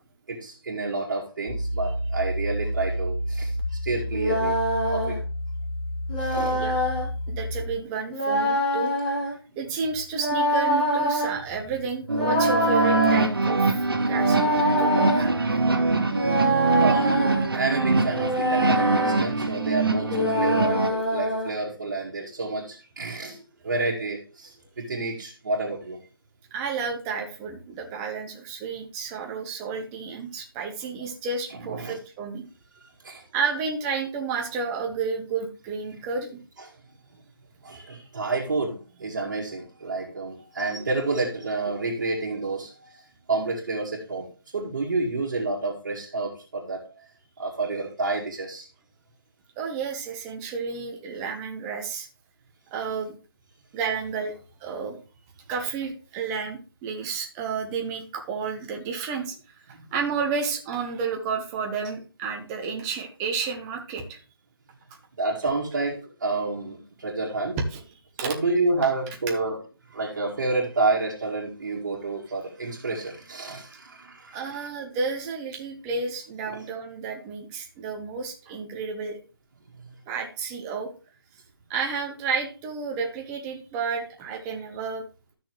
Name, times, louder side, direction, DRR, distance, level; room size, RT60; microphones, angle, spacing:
voice 1, 0.3-4.6 4.9-5.2 6.2-6.5 9.5-9.6 16.8-26.0 31.5-32.0 33.0-33.2 37.6-44.3 44.5-46.9 47.4-48.7 59.7-59.8 65.2-67.6 68.2-69.6 69.9-74.7 76.5-76.6, right 3 dB, 45° right, -5 dB, 2.1 m, -29 dB
sound 1, 1.5-7.7, equal, 75° left, 2.9 m, -30 dB
sound 2, 4.1-5.2 6.1-7.1 8.1-9.3 10.1-11.4 12.1-13.2 14.1-15.2 16.1-17.5 18.1-19.2 20.1-21.5, equal, 20° left, 3.2 m, -25 dB
voice 2, 6.3-6.9 7.3-9.1 9.6-15.3 26.5-32.4 33.3-36.4 49.6-52.1 52.7-53.1 53.7-55.0 55.5-64.2 67.7-67.8 68.2-68.3 74.3-79.2 80.1-80.9 81.7-85.0, right 5 dB, 10° right, 2 dB, 0.7 m, -31 dB
sound 3, 12.1-20.9, right 3 dB, 65° right, 1.9 m, -23 dB
13.0 x 6.3 x 3.1 m, 0.35 s
hypercardioid pair, 170°, 13 cm